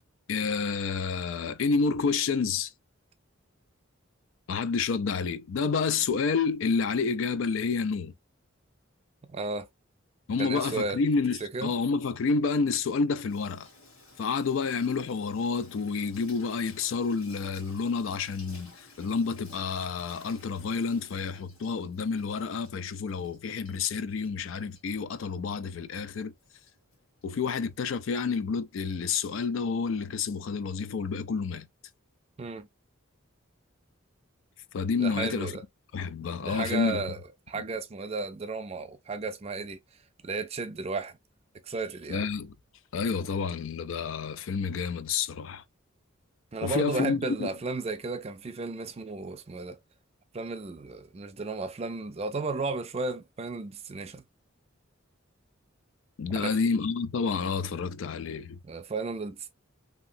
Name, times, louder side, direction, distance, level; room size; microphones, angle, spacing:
voice 1, 0.3-2.7 4.5-8.1 10.3-13.7 14.2-26.3 27.2-31.7 34.7-35.5 35.9-37.0 42.1-42.5 42.9-45.6 46.6-47.5 56.2-58.6, left 5 dB, 65° left, 0.4 m, -29 dB
voice 2, 9.2-9.7 10.4-11.0 11.4-11.7 32.4-32.7 35.0-35.6 36.4-37.2 37.5-39.8 40.2-41.2 41.6-42.2 46.5-49.8 50.3-54.2 56.3-56.6 58.6-59.5, right 3 dB, 30° right, 0.4 m, -34 dB
Water tap faucet / Sink (filling or washing), 13.3-30.8, left 2 dB, 85° left, 1.4 m, -56 dB
2.9 x 2.8 x 2.4 m
head